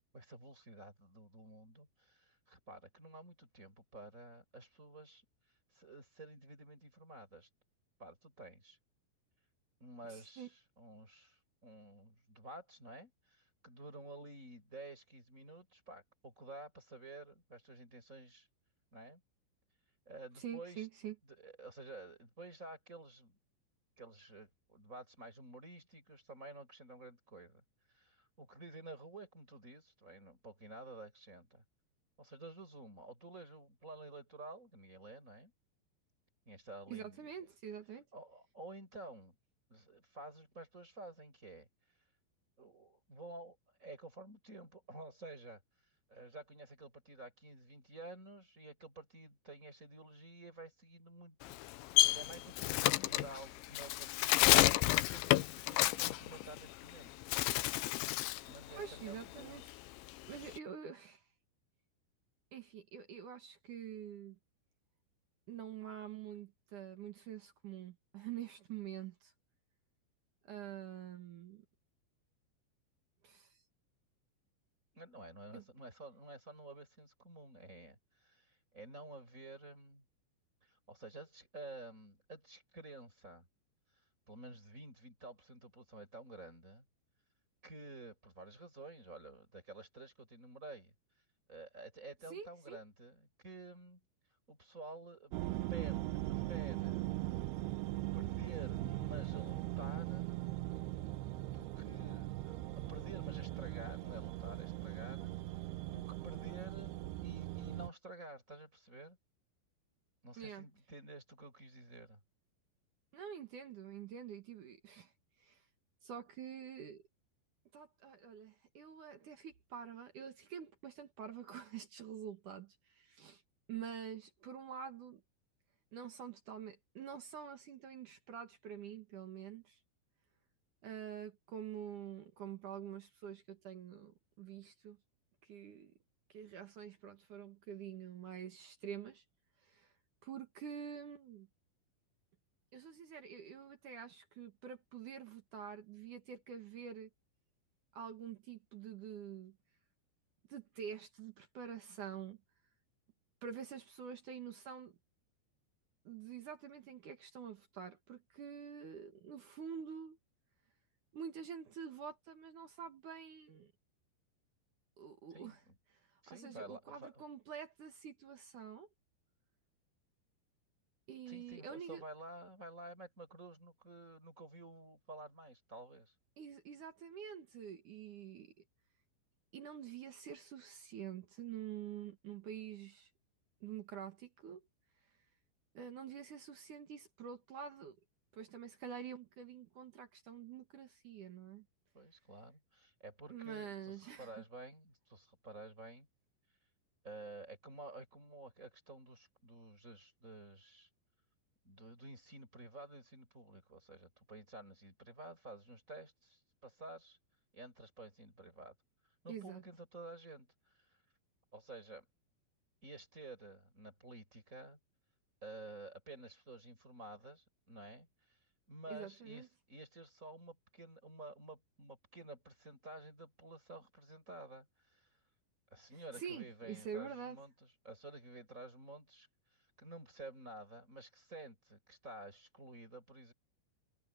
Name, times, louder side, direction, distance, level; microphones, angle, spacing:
voice 1, 0.1-5.2 5.7-7.5 8.0-8.8 9.8-18.5 18.9-19.2 20.0-20.9 21.4-23.4 24.0-27.6 27.9-31.6 32.2-35.5 36.4-37.3 38.1-39.3 39.7-41.7 42.6-45.6 46.1-51.4 52.0-54.5 54.9-57.1 58.4-59.6 74.9-80.0 80.6-83.5 84.3-86.8 87.6-90.9 91.5-94.0 94.5-97.0 98.1-100.3 101.3-109.2 110.2-112.2 165.3-165.7 166.2-167.2 171.3-176.1 191.9-196.1 197.0-200.9 201.6-207.2 207.5-208.7 209.2-210.5 211.5-212.0 212.8-214.8 215.4-218.1 218.7-224.7 224.9-225.1 225.7-227.5 227.8-229.3 229.8-233.3, right 2 dB, 15° right, 4.9 m, -52 dB
voice 2, 10.1-10.5 20.3-21.2 36.9-38.1 58.8-59.6 60.3-61.2 62.5-64.4 65.5-69.3 70.5-71.6 73.2-73.6 75.5-75.6 92.3-92.8 110.4-110.7 113.1-115.1 115.4-115.6 116.0-117.0 117.7-123.4 123.7-125.2 125.9-129.8 130.8-135.0 135.4-135.9 136.3-139.2 139.6-139.9 140.2-141.5 142.7-147.1 147.9-149.6 150.5-152.4 153.4-155.0 156.0-160.2 161.1-163.7 165.0-165.6 165.9-166.0 166.3-168.9 171.1-172.0 176.4-178.5 179.5-183.1 183.6-184.6 185.7-188.0 188.3-191.6 193.3-194.4 209.3-209.6 218.9-219.5 225.9-227.4, right 8 dB, 60° right, 2.3 m, -47 dB
Bird, 51.4-56.9 57.2-58.5 58.8-60.6, left 17 dB, 80° left, 3.0 m, -30 dB
sound 1, 95.3-107.9, right 17 dB, 85° right, 2.3 m, -40 dB
omnidirectional pair, 5.6 m